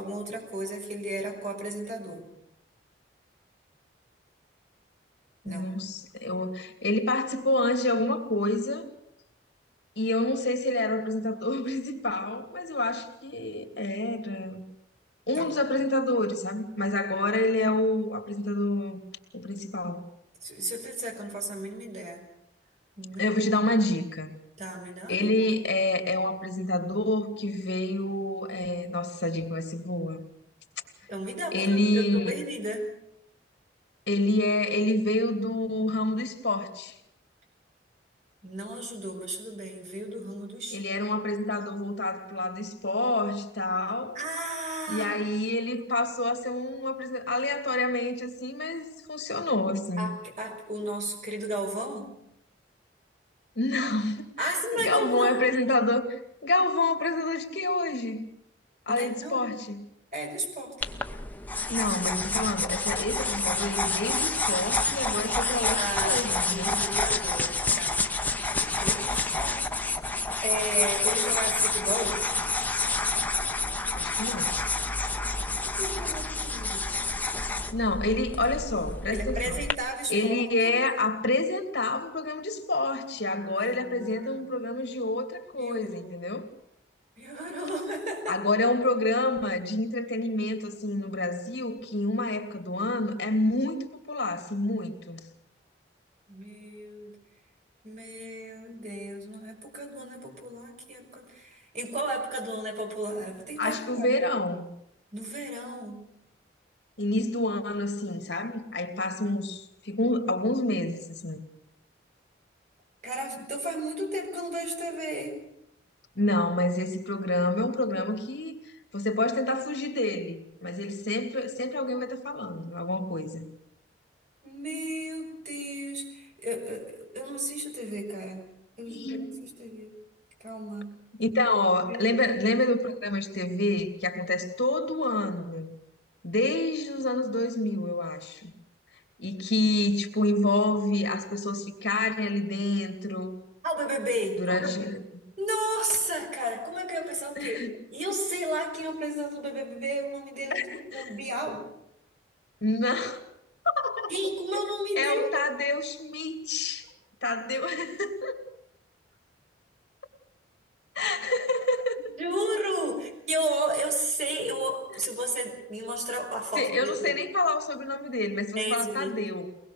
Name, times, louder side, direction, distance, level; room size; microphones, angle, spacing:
voice 1, 0.0-2.3 5.4-5.7 15.4-15.6 20.4-22.2 23.0-23.4 24.6-25.3 31.1-32.9 38.4-40.8 44.1-45.2 50.0-52.1 54.4-55.4 58.9-59.5 60.1-60.9 65.8-68.0 68.7-69.6 70.4-72.2 75.6-77.0 79.1-80.7 83.2-84.3 85.6-86.2 87.2-88.4 96.3-97.2 97.8-104.1 105.1-106.0 113.0-115.3 124.4-128.5 128.8-129.9 130.4-131.0 131.9-132.3 143.6-144.4 145.4-147.6 147.9-151.6 154.1-155.4 162.2-167.2 168.6-169.1, right 1 dB, 40° right, 6.1 m, -33 dB
voice 2, 5.5-8.9 10.0-14.6 15.3-19.0 19.3-20.0 23.2-24.3 25.1-30.2 31.5-32.3 34.1-36.9 40.7-44.2 44.9-50.1 53.6-58.2 58.9-59.8 61.7-66.8 73.9-74.5 77.7-79.6 80.1-86.5 88.3-95.3 103.6-104.7 107.0-111.4 116.1-118.5 118.9-123.5 128.9-129.4 131.2-135.7 136.2-138.5 139.2-143.3 144.4-145.1 147.4-147.7 150.5-151.1 152.6-153.2 153.6-154.1 154.5-154.6 155.0-156.8 157.2-158.4 160.9-162.0 166.5-169.5, left 2 dB, 70° left, 2.7 m, -28 dB
sound 1, 60.8-79.7, left 3 dB, 10° left, 0.9 m, -28 dB
23.5 x 20.5 x 7.0 m
head